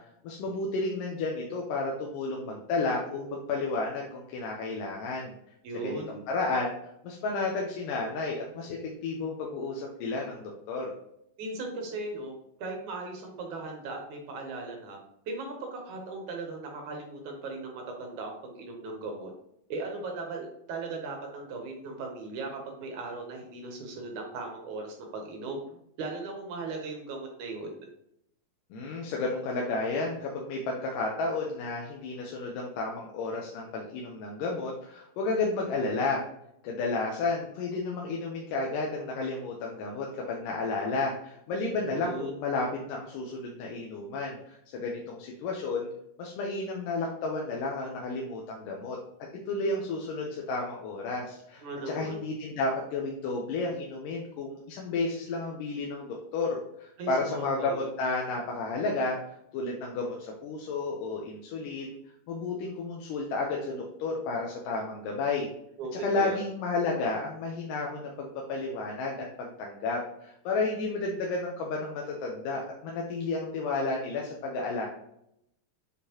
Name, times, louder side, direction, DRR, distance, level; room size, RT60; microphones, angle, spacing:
voice 1, 0.2-5.3 5.8-6.7 7.0-10.9 28.7-36.2 36.6-45.9 46.2-49.0 49.5-59.2 59.5-61.9 62.3-65.5 65.9-74.9, left 3 dB, 85° left, -1 dB, 2.4 m, -32 dB
voice 2, 5.6-6.2 11.4-12.3 12.6-15.0 15.3-19.3 19.7-27.7 41.7-42.4 51.6-52.2 57.0-57.9 65.8-66.4, right 3 dB, 70° right, 2 dB, 2.2 m, -38 dB
6.9 x 5.1 x 2.9 m, 0.78 s
omnidirectional pair, 3.8 m